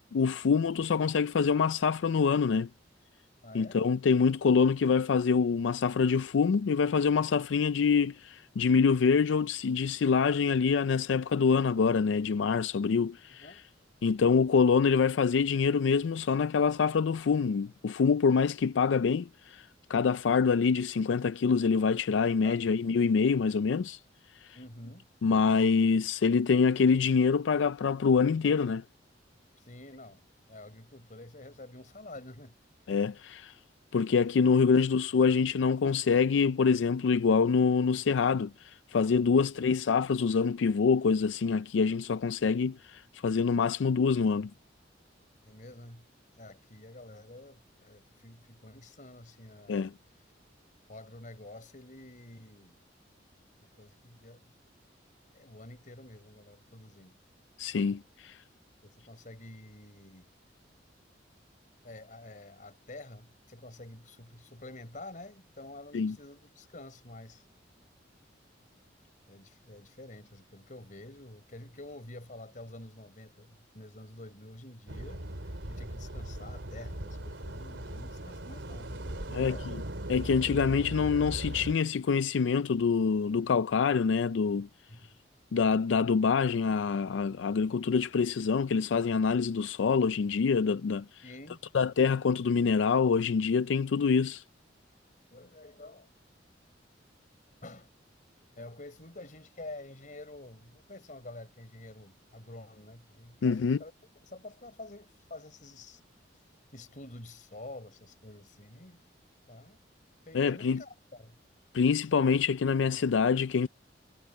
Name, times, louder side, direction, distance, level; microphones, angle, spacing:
voice 1, 0.1-2.7 3.5-13.5 14.0-24.0 24.4-24.6 25.2-28.8 32.9-33.6 33.9-44.5 49.7-49.9 57.6-58.4 65.9-66.2 79.3-79.6 80.1-84.7 85.5-91.2 91.7-94.4 103.4-103.8 110.3-110.8 111.7-113.7, left 5 dB, 85° left, 0.4 m, -26 dB
voice 2, 3.4-3.8 13.3-13.7 22.4-22.7 24.5-25.1 29.6-32.6 34.5-34.6 39.3-39.5 45.4-46.1 46.4-49.9 50.9-52.8 53.6-54.5 55.3-57.2 58.8-60.3 61.8-67.4 69.3-75.2 75.7-79.7 84.9-85.1 91.2-91.6 95.3-96.1 97.6-97.9 98.5-103.9 104.3-106.0 106.7-109.0 109.5-109.8 110.2-111.4, left 2 dB, 45° left, 4.9 m, -48 dB
sound 1, 74.9-81.7, right 1 dB, 85° right, 3.5 m, -39 dB
head